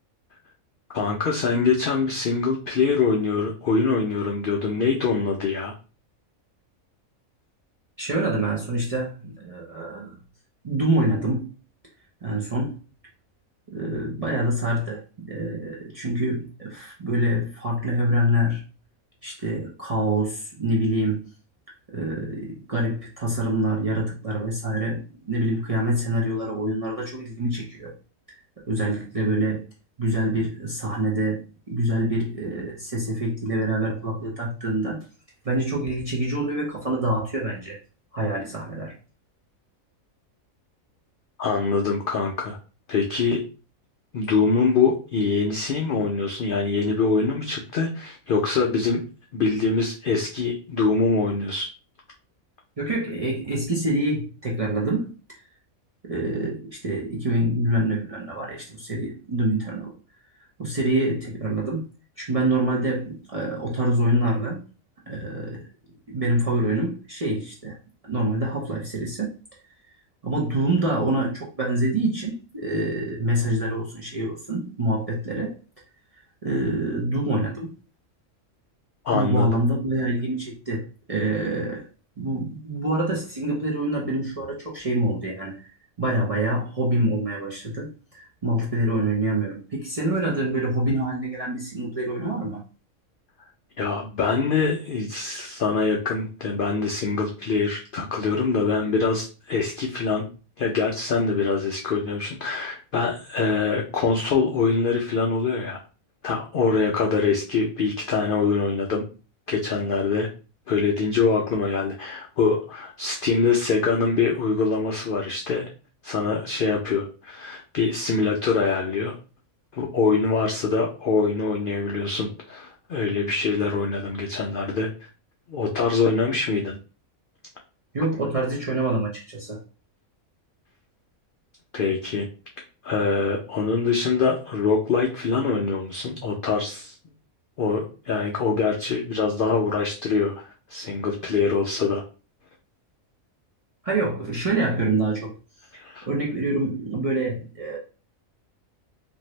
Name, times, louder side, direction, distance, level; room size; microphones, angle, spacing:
voice 1, 0.9-5.7 41.4-42.6 42.9-43.4 44.1-49.0 49.3-51.7 79.0-79.5 93.8-100.3 100.6-105.8 106.2-109.0 109.5-110.3 110.7-115.7 116.0-119.2 119.7-125.1 125.5-126.8 131.7-132.3 132.8-137.0 137.6-142.0 145.7-146.1, left 4 dB, 80° left, 0.4 m, -24 dB
voice 2, 8.0-10.2 10.6-11.5 12.2-12.8 13.7-18.6 19.2-21.3 21.9-27.9 28.3-28.4 28.7-29.6 30.0-35.0 35.4-37.8 38.1-38.9 52.8-55.1 56.0-59.9 60.6-61.8 62.2-64.6 65.1-65.7 66.1-67.8 68.0-69.3 70.2-75.6 76.4-77.7 79.1-80.8 81.1-81.9 82.2-85.5 86.0-92.6 127.9-129.6 143.8-145.3 145.7-147.8, right 1 dB, 40° right, 0.5 m, -26 dB
2.7 x 2.6 x 3.0 m
omnidirectional pair, 1.4 m